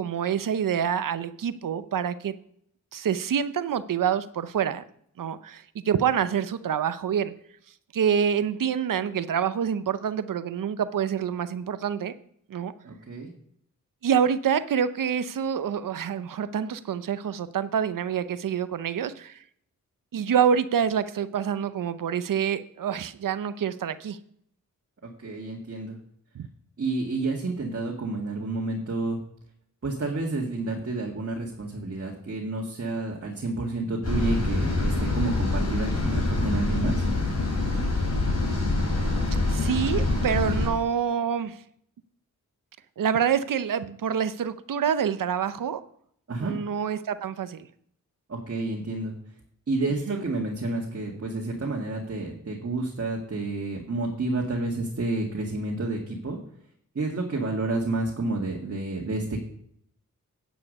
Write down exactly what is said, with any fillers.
como esa idea al equipo para que se sientan motivados por fuera, ¿no? Y que puedan hacer su trabajo bien. Que entiendan que el trabajo es importante, pero que nunca puede ser lo más importante, ¿no? Ok. Y ahorita creo que eso, o, o a lo mejor tantos consejos o tanta dinámica que he seguido con ellos, y yo ahorita es la que estoy pasando como por ese, "Ay, ya no quiero estar aquí". Ok, entiendo. ¿Y y ya has intentado como en algún momento, pues, tal vez deslindarte de alguna responsabilidad que no sea al cien por ciento tuya y que esté como compartida con con alguien más? Sí, pero no. La verdad es que la- por la estructura del trabajo Ajá. no está tan fácil. Okey, entiendo. Y de esto que Ujú. me mencionas que, pues, de cierta manera te te gusta, te motiva tal vez este crecimiento de equipo, ¿qué es lo que valoras más como de de de este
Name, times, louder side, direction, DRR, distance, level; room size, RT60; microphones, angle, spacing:
voice 1, 0.0-2.3 2.9-4.8 5.2-7.3 7.9-12.1 12.5-12.7 14.0-19.4 20.1-24.2 26.3-26.5 39.5-41.6 43.0-45.8 46.4-47.7 50.1-50.2, right 8 dB, 80° right, 13 dB, 0.7 m, -27 dB
voice 2, 12.8-13.3 25.0-26.0 26.8-29.2 29.8-37.0 46.3-46.5 48.3-49.1 49.7-56.4 57.0-59.4, right 2 dB, 45° right, -1 dB, 2.0 m, -30 dB
sound 1, 34.0-40.7, left 2 dB, 50° left, 5.8 m, -25 dB
9.9 x 9.2 x 5.3 m, 0.67 s
wide cardioid pair, 100°, 32 cm